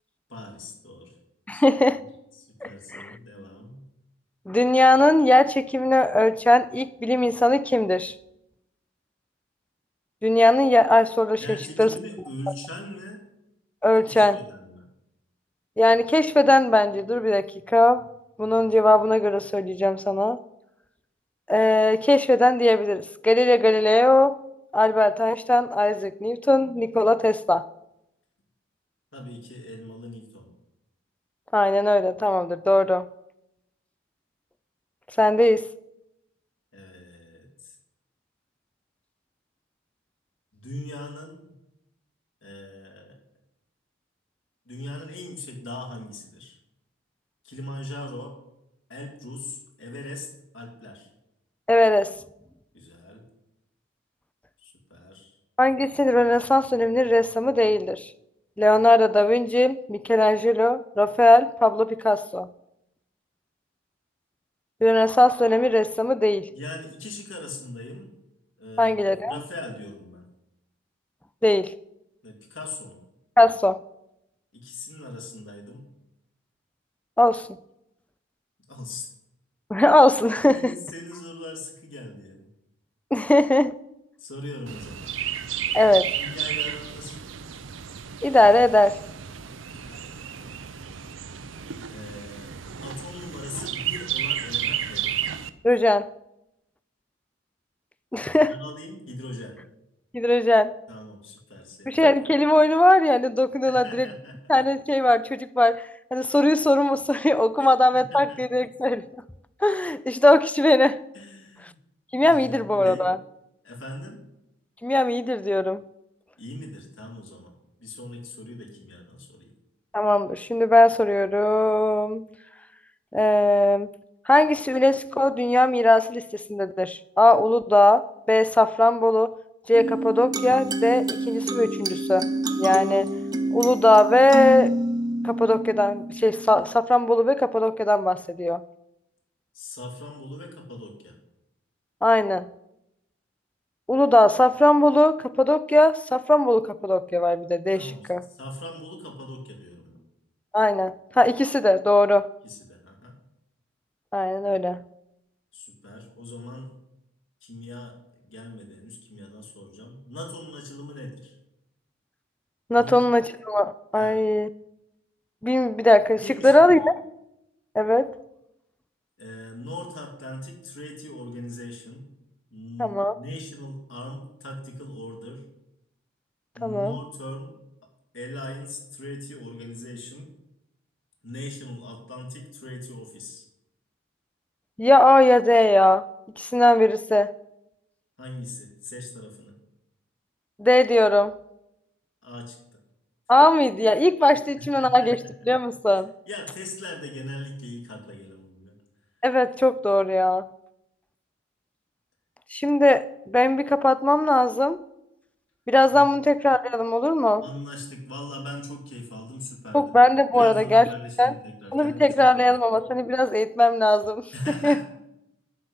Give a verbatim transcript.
Paris doğru. Süpersin. Devam. Dünyanın yerçekimini ölçen ilk bilim insanı kimdir? Dünyanın yer... Ay soru şey şıkları Yerçekimini ölçen mi? ölçen. Keşfeden mi? Yani keşfeden bence. Dur bir dakika. Bunun cevabına göre söyleyeceğim sana. Ee, keşfeden diyebiliriz. Galileo Galileo, Albert Einstein, Isaac Newton, Nikola Tesla. Tabii ki elmalı Newton. Aynen öyle. Tamamdır. Doğru. Sendeyiz. Evet. Dünyanın eee, dünyanın en yüksek dağı hangisidir? Kilimanjaro, Elbrus, Everest, Alpler. Everest. Güzel. Süper. Hangisi Rönesans döneminin ressamı değildir? Leonardo da Vinci, Michelangelo, Rafael, Pablo Picasso. Rönesans dönemi ressamı değil. Yani iki şık arasındayım. Eee Hangileri? Rafael diyorum ben. Değil. Ne, Picasso mu? Picasso. İkisinin arasındaydım. Olsun. Olsun. Olsun. Senin sorular sıkı geldi yani. Soruyorum o zaman. Evet. Hikaye aran nasıl? İdare eder. Ee, atom numarası bir olan element nedir? Hidrojen. Ben alayım hidrojen. Hidrojen. Tamam süpersin. Bir şey hani kelime oyunu var ya hani dokunuyorlar direkt bir tane şey var çocuk var. Hani soruyu sorumu soruyu okumadan ve tak diye direkt söylüyor. İşte o kişi beni. Kimyam iyidir bu Ne? arada. Efendim? Kimyam iyidir diyorum. İyi midir? Tamam o zaman. Bir sonraki soruyu da kimyadan sorayım. Tamamdır. Şimdi ben soruyorum. Ee, hangisi UNESCO Dünya Mirası listesindedir? A. Uludağ, B. Safranbolu, C. Kapadokya, D. ikincisi ve üçüncüsü. Yani Uludağ ve Kapadokya'dan şey Sa- Safranbolu ve Kapadokya'dan bahsediyor. Safranbolu ve Kapadokya. Aynen. Uludağ, Safranbolu, Kapadokya, Safranbolu, Kapadokya var bir de D Tamam. şıkkı. Safranbolu Kapadokya diyorum ben. Aynen. Ha ikisi de doğru. İkisi de. Aha. Aynen öyle. Süper. O zaman kimya gelmedi henüz. Kimyadan soracağım. NATO'nun açılımı nedir? NATO'nun NATO. açılımı. Ay. Evet. Bir, bir dakika. Tek bir Şıkları alayım. söyleyeyim. Evet. Ee, North Atlantic Treaty Organization, N- Tamam. National Armed Tactical Order, Tamam. Northern Alliance Treaty Organization, National Atlantic Treaty Office. Ya A ya D ya. İkisinden birisi. Hangisi? Seç tarafını. D diyorum. A çıktı. A mıydı ya? İlk başta içimden A geçti biliyor musun? Ya testlerde genellikle ilk akla gelen oluyor. Evet çok doğru ya. Şimdi ben bir kapatmam lazım. Birazdan bunu tekrarlayalım olur mu? Anlaştık. Valla ben çok keyif aldım. Süperdi. Çok ben de bu arada Birazdan haberleşelim gerçekten. tekrar. Bunu bir Kendine çok iyi bak. tekrarlayalım ama seni biraz eğitmem lazım.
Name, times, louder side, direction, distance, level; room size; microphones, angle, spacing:
voice 1, 0.3-1.1 1.5-1.6 2.0-2.1 2.4-3.8 11.4-13.2 14.0-14.8 29.1-30.5 36.7-37.8 40.5-41.5 42.4-43.1 44.6-46.6 47.4-48.3 48.9-50.3 50.5-51.1 52.7-53.2 54.6-55.3 66.5-68.1 68.6-70.2 72.2-73.0 74.5-75.8 78.7-79.1 80.5-82.5 84.2-85.1 86.2-87.2 89.7-90.7 91.9-92.5 92.8-95.3 98.4-99.6 100.9-102.0 103.6-104.6 107.6-108.4 111.1-111.7 112.2-113.0 113.6-114.2 116.4-117.5 117.8-119.5 139.5-141.1 147.7-150.0 152.4-153.1 155.5-156.7 157.4-157.9 158.2-161.3 162.7-163.0 163.9-164.3 166.2-166.9 169.2-172.0 172.5-175.4 176.5-177.5 178.1-180.3 181.2-183.5 188.2-189.5 192.2-192.6 194.7-195.3 196.3-198.7 205.9-206.1 207.4-209.9 210.3-212.6 214.3-214.8, left 1 dB, 85° left, 3.0 m, -39 dB
voice 2, 1.5-2.0 2.6-3.1 4.5-8.1 10.2-11.4 11.8-11.9 13.8-14.4 15.8-18.1 18.4-20.4 21.5-24.4 24.7-27.7 31.5-33.1 35.2-35.7 51.7-52.1 55.6-58.1 58.6-62.5 64.8-66.5 68.8-69.3 71.4-71.7 73.4-73.8 77.2-77.4 79.7-80.7 83.1-83.7 85.7-86.1 88.2-89.0 95.6-96.1 98.1-98.5 100.1-100.7 101.9-104.1 104.5-105.8 106.1-109.0 109.6-111.0 112.1-113.2 114.8-115.8 119.9-122.2 123.1-123.9 124.3-129.3 129.7-132.3 132.6-133.1 133.5-134.7 135.2-138.6 142.0-142.5 143.9-148.2 150.5-152.3 154.1-154.8 162.7-164.5 165.4-166.9 167.8-168.1 172.8-173.1 176.6-177.0 184.8-186.0 186.4-187.3 190.6-191.3 193.3-195.2 195.5-196.1 199.2-200.5 202.5-204.8 205.7-207.4 209.7-210.9 211.2-211.3 211.7-214.2 214.6-214.8, left 1 dB, 5° left, 0.3 m, -19 dB
Chirp tweet, 84.7-95.5, right 10 dB, 80° right, 0.7 m, -32 dB
sound 1, 129.7-136.7, right 1 dB, 20° right, 0.8 m, -28 dB
11.5 x 5.8 x 8.3 m
head